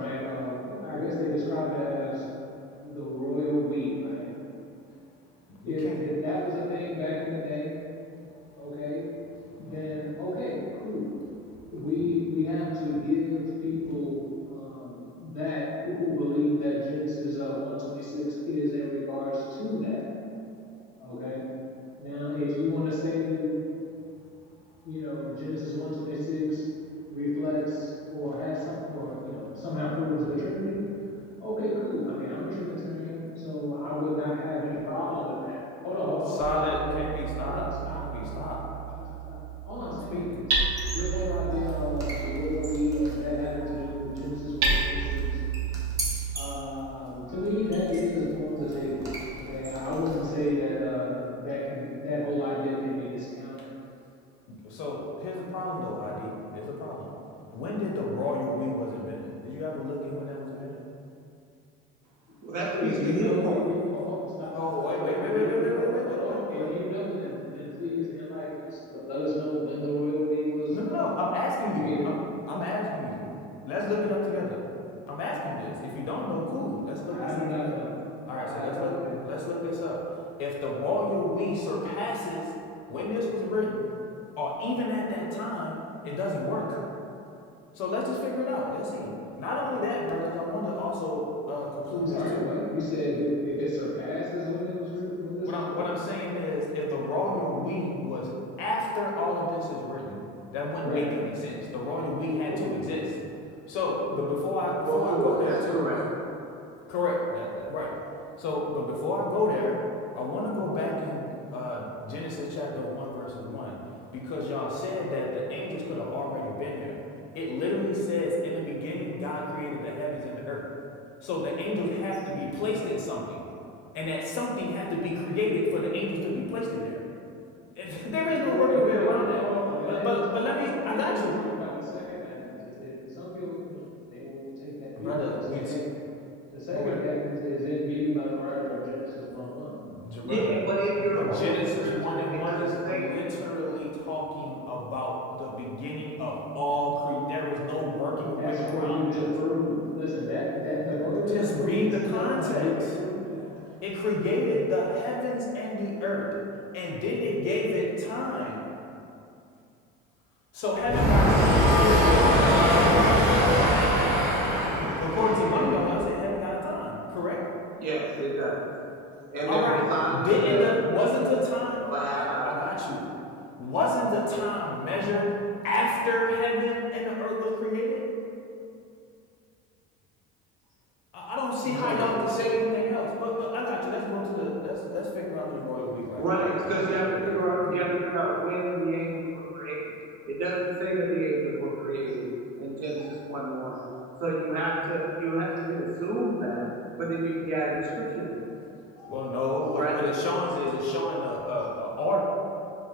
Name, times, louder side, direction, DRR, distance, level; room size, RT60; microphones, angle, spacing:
voice 1, 0.0-2.3 2.8-4.3 5.6-7.8 8.6-9.1 9.6-11.1 11.7-14.2 14.4-20.0 21.0-21.4 22.0-23.5 24.8-26.7 27.1-30.8 31.4-35.6 35.8-37.1 37.4-38.1 38.4-39.4 39.6-40.5 40.9-45.4 46.3-49.1 49.3-53.7 62.7-71.2 71.7-72.1 77.1-77.9 78.2-79.1 91.9-95.8 100.8-101.4 102.4-102.7 128.5-135.9 136.5-139.8 148.2-153.4 169.6-169.7 181.6-182.2 187.6-187.9 192.9-193.1 193.8-193.9 198.9-199.2 199.6-199.7, left 1 dB, 35° left, -8 dB, 1.4 m, -31 dB
voice 2, 5.6-6.0 36.3-37.7 38.0-38.6 39.8-40.3 54.5-57.1 57.5-60.8 64.5-66.8 70.7-72.2 72.5-73.2 73.7-74.6 75.1-77.8 78.3-79.0 79.2-80.0 80.4-82.5 82.9-83.9 84.4-85.8 86.0-86.8 87.8-89.1 89.4-92.5 95.4-98.3 98.6-100.2 100.5-103.0 103.7-105.9 106.9-107.9 108.4-109.8 110.1-113.7 114.1-117.0 117.3-120.6 121.2-123.4 123.9-127.0 127.8-129.4 129.8-131.4 135.0-135.8 136.7-137.0 139.9-140.6 141.1-149.3 151.2-152.7 153.8-156.3 156.7-158.6 160.5-163.8 165.0-167.5 169.5-169.9 170.1-171.9 172.1-173.0 173.6-175.3 175.6-178.0 181.1-187.3 199.1-202.2, left 2 dB, 75° left, -2 dB, 0.6 m, -29 dB
Hammer, 36.4-46.2, right 5 dB, 85° right, 0.7 m, -32 dB
sound 1, 40.7-50.5, right 1 dB, 15° right, 0.4 m, -40 dB
voice 3, 62.4-63.6 104.9-106.0 140.2-143.0 153.5-153.8 167.8-168.6 169.3-170.6 171.1-171.3 171.8-172.5 186.2-189.9 190.3-192.3 192.6-193.8 194.2-196.7 197.0-198.4 199.8-200.0, right 2 dB, 45° right, -5 dB, 0.7 m, -29 dB
sound 2, 160.9-166.0, equal, ahead, 1.4 m, -22 dB
4.6 x 2.1 x 3.2 m, 2.5 s
cardioid pair, 160°, 20 cm